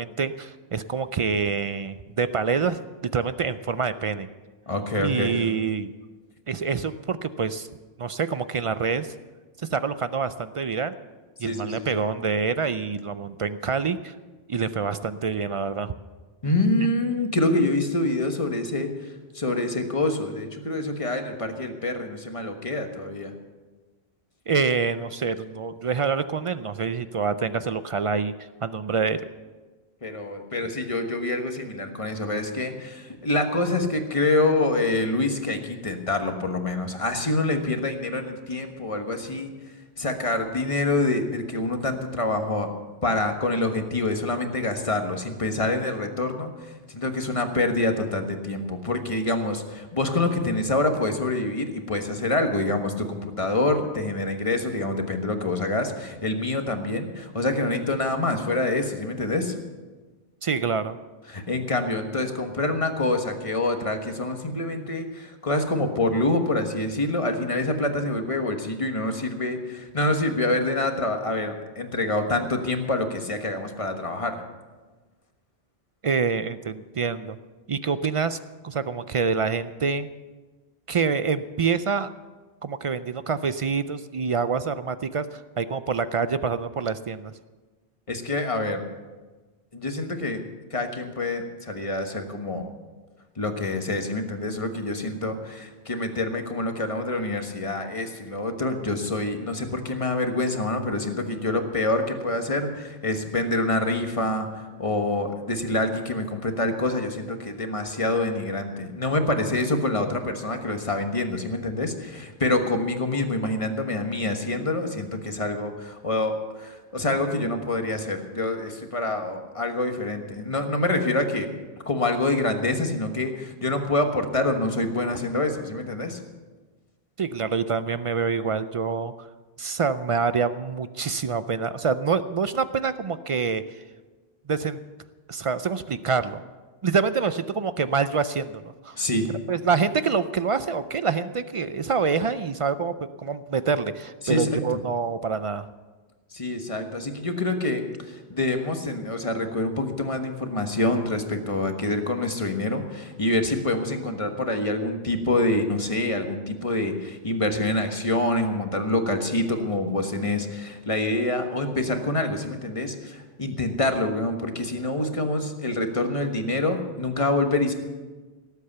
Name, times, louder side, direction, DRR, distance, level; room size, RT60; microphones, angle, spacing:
voice 1, 0.0-2.8 3.1-4.3 5.0-5.9 6.5-7.7 8.0-9.1 9.6-11.0 11.4-14.1 14.5-15.9 24.5-29.3 60.4-61.0 76.0-77.4 77.7-78.4 78.6-80.1 80.9-82.1 82.6-87.3 127.2-129.3 129.6-133.8 134.5-134.8 135.3-136.4 136.8-139.0 139.5-145.7, right 5 dB, 50° right, 13 dB, 0.4 m, -26 dB
voice 2, 4.7-5.4 11.4-12.0 16.4-19.1 19.3-23.3 30.0-39.5 40.0-42.7 43.0-59.5 61.3-74.4 88.1-88.8 89.7-90.4 90.7-92.7 93.4-121.5 121.8-126.2 139.0-139.3 144.2-144.6 146.3-167.7, left 2 dB, 30° left, 5 dB, 1.4 m, -26 dB
18.0 x 8.3 x 6.8 m, 1.3 s
omnidirectional pair, 1.1 m